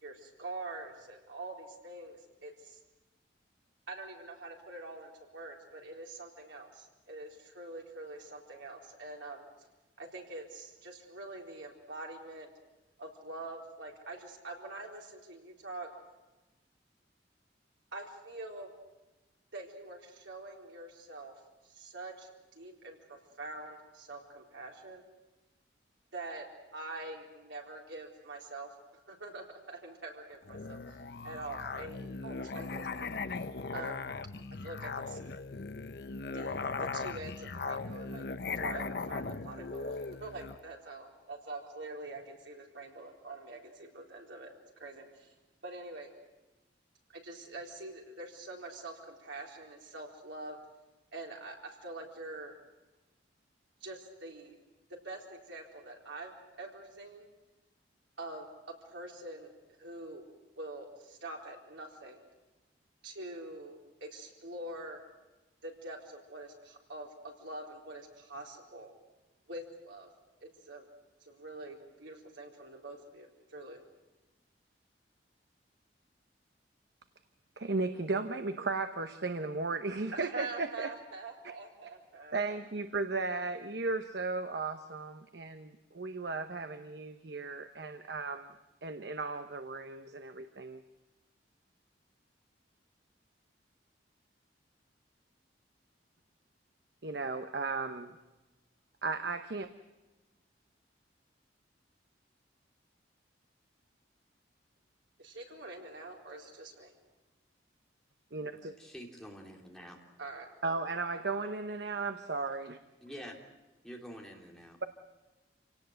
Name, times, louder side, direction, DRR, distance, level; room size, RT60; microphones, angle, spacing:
voice 1, 0.0-2.8 3.9-9.5 10.0-12.5 13.0-15.9 17.9-18.7 19.5-21.3 21.6-25.0 26.1-26.5 26.7-31.0 31.2-33.4 33.7-34.1 34.6-35.4 36.3-38.3 38.5-45.3 45.6-46.1 47.1-50.6 51.1-52.6 53.8-54.6 54.9-56.3 56.6-57.3 58.2-58.5 58.9-59.5 59.8-60.2 60.6-62.2 63.0-65.0 65.6-68.9 69.5-70.1 70.4-70.8 71.2-73.8 80.1-82.4 105.2-106.9 110.2-110.6, right 2 dB, 90° right, 0 dB, 4.1 m, -45 dB
Musical instrument, 30.5-40.6, left 4 dB, 60° left, 0.7 m, -38 dB
voice 2, 77.6-80.9 82.3-88.5 88.8-90.8 97.0-98.2 99.0-99.7 108.3-108.7 110.6-112.8, right 3 dB, 65° right, 8 dB, 1.0 m, -35 dB
voice 3, 108.8-110.0 113.0-113.4 113.8-114.9, equal, 5° left, -1 dB, 3.1 m, -47 dB
28.0 x 18.0 x 7.8 m, 1.1 s
head